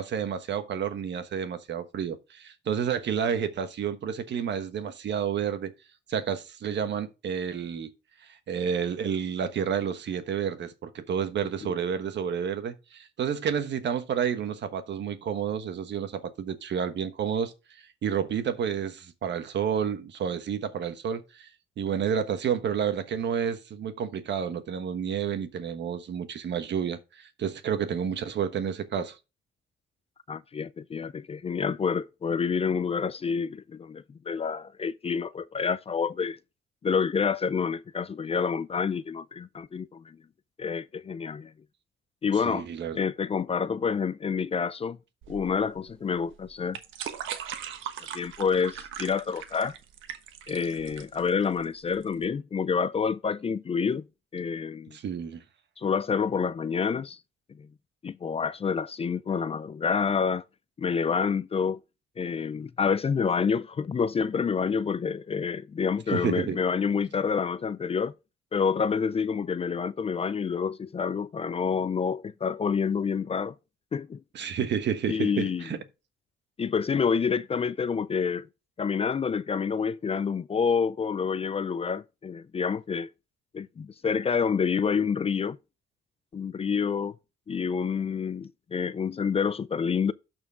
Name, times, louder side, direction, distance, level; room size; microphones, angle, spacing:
voice 1, 0.0-5.7 6.1-7.9 8.2-21.5 21.8-29.2 42.4-43.0 47.5-47.7 54.9-55.4 66.1-66.6 74.3-75.8, right 7 dB, 60° right, 1.3 m, -30 dB
voice 2, 30.3-36.4 36.8-40.2 40.6-41.5 42.2-42.7 42.9-45.0 45.3-46.8 48.1-49.7 50.5-54.1 54.3-55.0 55.8-57.2 57.6-57.7 58.0-60.4 60.8-61.8 62.2-68.1 68.5-73.5 73.9-74.2 75.1-75.7 76.6-78.5 78.8-83.1 83.5-85.6 86.3-87.2 87.5-90.1, left 6 dB, 30° left, 0.4 m, -28 dB
sound 1, 45.2-52.3, right 9 dB, 80° right, 1.1 m, -40 dB
12.0 x 4.6 x 3.5 m
cardioid pair, 90°, 20 cm